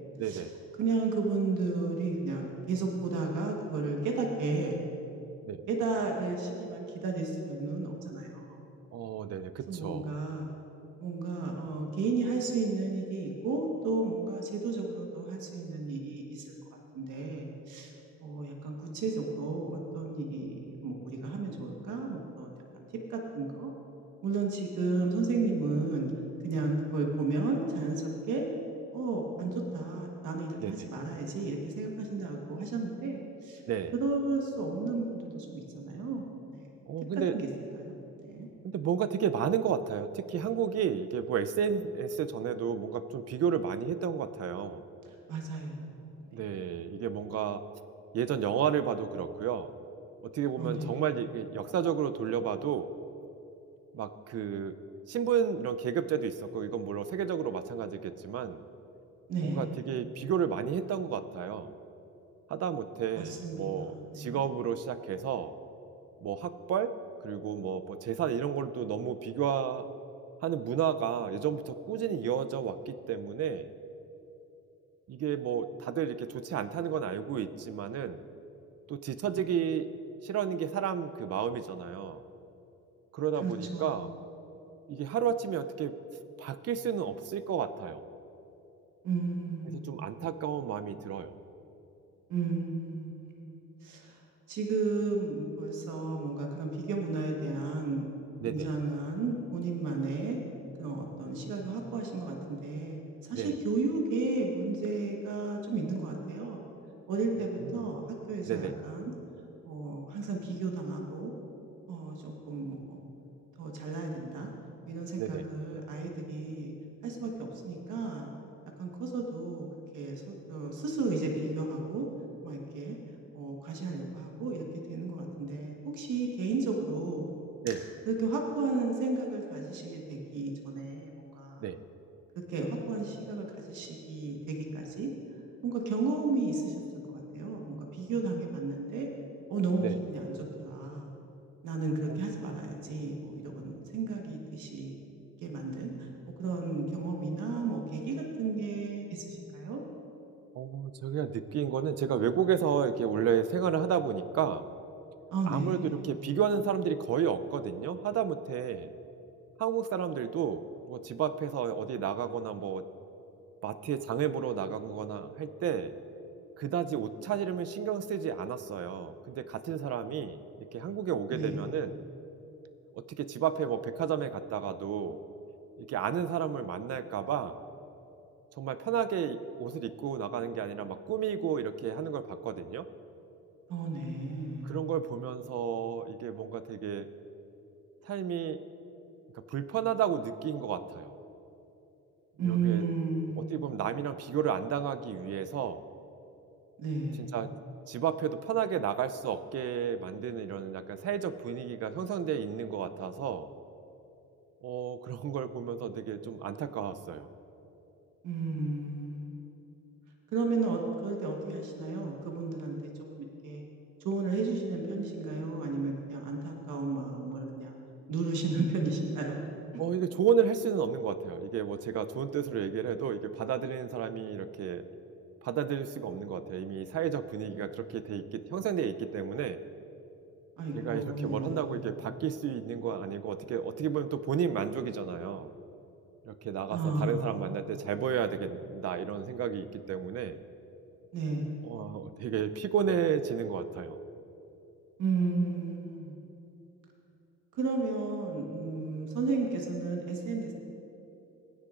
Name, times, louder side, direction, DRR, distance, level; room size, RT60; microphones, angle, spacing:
voice 1, 0.2-0.5 5.4-5.6 8.9-10.1 30.6-30.7 33.7-33.9 36.9-37.4 38.6-44.8 46.3-47.6 48.1-49.7 50.2-52.9 53.9-54.8 55.1-58.6 59.4-61.7 62.5-65.5 66.2-66.9 67.2-69.9 70.4-73.7 75.1-78.2 78.9-79.9 80.2-82.2 83.1-84.1 84.9-85.9 86.4-88.0 89.8-91.4 98.4-98.7 103.3-103.5 107.6-107.9 108.4-108.7 115.2-115.4 127.6-127.8 131.6-131.8 138.3-138.4 139.8-140.0 142.1-142.2 150.5-154.6 155.5-158.9 159.6-162.8 163.6-165.9 166.6-170.4 170.7-172.0 172.9-175.2 175.8-177.6 178.6-182.9 184.6-187.1 188.0-188.6 189.3-191.1 192.4-192.8 193.4-195.8 197.2-197.5 197.9-203.5 204.6-207.3 219.8-224.8 225.4-229.6 230.7-235.5 236.2-240.4 241.6-244.0, right 8 dB, 55° right, 13 dB, 0.6 m, -32 dB
voice 2, 0.8-4.8 5.7-8.6 9.7-10.5 11.0-16.5 16.9-17.9 18.2-22.5 23.1-23.7 24.2-26.1 26.4-28.5 28.9-33.6 33.9-36.7 37.1-37.5 37.7-37.9 38.2-38.5 45.3-45.9 50.6-51.0 59.3-59.7 63.2-64.4 83.4-84.0 89.0-90.0 92.3-93.4 93.8-94.1 94.5-98.1 98.5-100.4 100.8-106.6 107.1-109.0 109.6-111.3 111.9-113.0 113.6-114.5 114.9-116.7 117.0-117.3 117.6-118.3 118.8-119.7 119.9-122.1 122.4-123.0 123.3-127.3 128.1-131.6 132.5-135.1 135.6-136.7 137.1-139.1 139.5-140.3 140.6-141.1 141.6-144.9 145.4-146.1 146.4-149.8 155.3-156.0 171.3-171.6 183.7-184.8 192.4-193.7 196.8-197.3 208.2-209.4 210.3-212.9 213.2-213.6 214.0-217.7 218.1-219.4 230.6-231.8 236.7-237.4 241.1-241.6 245.0-246.2 247.5-250.5, right 3 dB, 80° right, 1 dB, 1.3 m, -33 dB
18.5 x 9.8 x 2.5 m, 2.9 s
cardioid pair, 90°, 30 cm